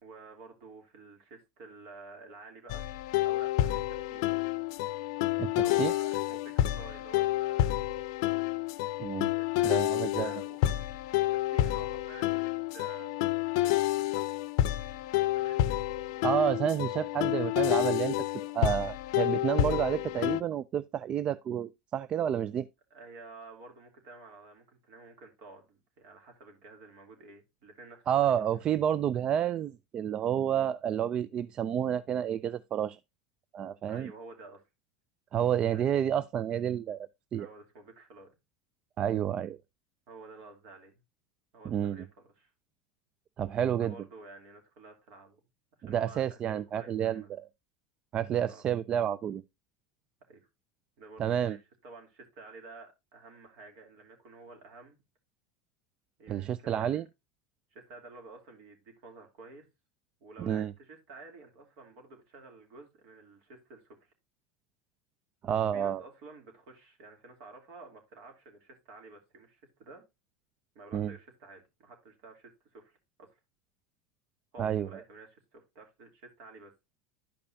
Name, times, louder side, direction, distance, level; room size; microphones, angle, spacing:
voice 1, 0.0-2.9 3.2-4.5 5.5-8.0 9.3-10.6 11.3-14.4 15.1-15.7 16.1-16.5 22.9-28.6 33.9-34.6 35.4-35.9 37.3-38.3 40.1-41.0 41.5-42.5 43.7-45.4 45.8-47.3 48.4-48.6 50.2-50.5 51.0-55.0 56.2-57.0 57.7-59.7 60.2-64.1 65.7-70.0 70.7-73.4 74.5-76.7, right 3 dB, 65° right, 2.8 m, -51 dB
Classical Acousitic Guitar Smart Strings Scientific Method, 2.7-20.4, left 15 dB, 70° left, 0.5 m, -29 dB
voice 2, 5.4-5.9 9.0-9.3 9.6-10.3 16.2-18.2 18.5-22.7 28.1-33.0 33.5-34.1 35.3-37.5 39.0-39.6 41.7-42.1 43.4-43.9 45.8-47.5 48.1-49.4 51.2-51.6 56.3-57.0 60.4-60.7 65.4-66.0 70.9-71.1 74.6-74.9, right 9 dB, 40° right, 0.3 m, -30 dB
11.5 x 5.4 x 2.7 m
hypercardioid pair, 100°, 3 cm